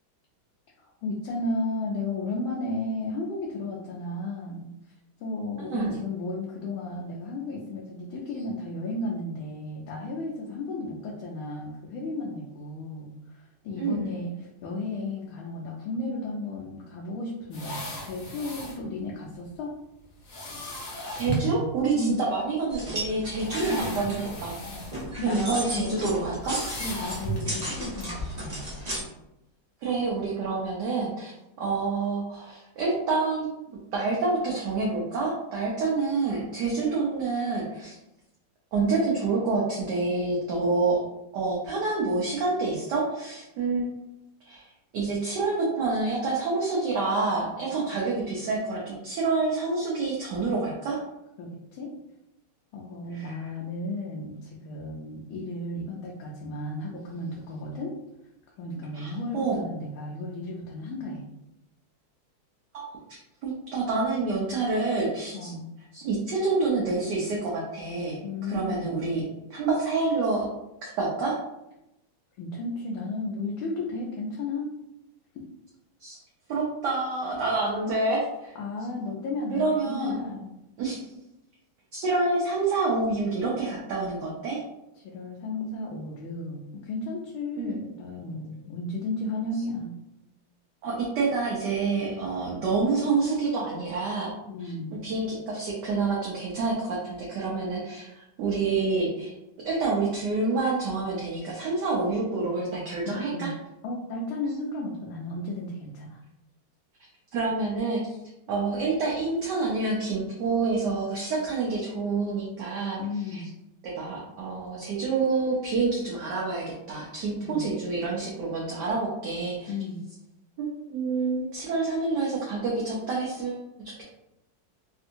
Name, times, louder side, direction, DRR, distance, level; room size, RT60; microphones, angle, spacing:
voice 1, 0.8-4.9 5.2-19.7 21.9-22.2 23.4-24.2 25.2-26.3 26.8-28.7 51.4-51.9 52.7-57.9 58.6-61.2 65.3-65.7 68.2-68.9 72.4-74.7 75.3-75.5 78.5-80.5 85.0-89.9 94.5-95.0 103.1-103.5 103.8-106.2 113.0-113.5 117.4-117.7 119.7-120.0, left 2 dB, 75° left, -3 dB, 1.3 m, -34 dB
sound 1, 17.5-18.8 20.2-21.6 22.5-22.6 23.3-25.0 25.4-25.6 26.4-27.6 28.0-28.1, right 1 dB, 55° left, 1.0 m, -35 dB
voice 2, 21.2-24.5 25.2-26.6 29.8-31.3 31.6-33.5 33.9-38.0 38.7-41.0 41.3-44.1 44.4-44.7 44.9-51.0 53.1-53.3 58.9-59.6 62.7-62.8 63.4-65.5 65.9-68.2 68.5-69.2 69.5-70.4 70.8-71.3 76.0-76.2 76.5-78.5 79.5-80.2 80.8-81.1 81.9-84.6 87.6-87.8 90.8-94.3 94.6-94.7 95.0-99.3 99.6-103.5 107.3-108.0 108.5-113.0 113.3-113.4 113.8-119.7 120.6-124.0, right 3 dB, 70° right, -4 dB, 1.0 m, -27 dB
sound 2, 22.7-29.0, equal, 50° right, 0.4 m, -35 dB
3.6 x 2.7 x 2.5 m, 0.89 s
omnidirectional pair, 2.4 m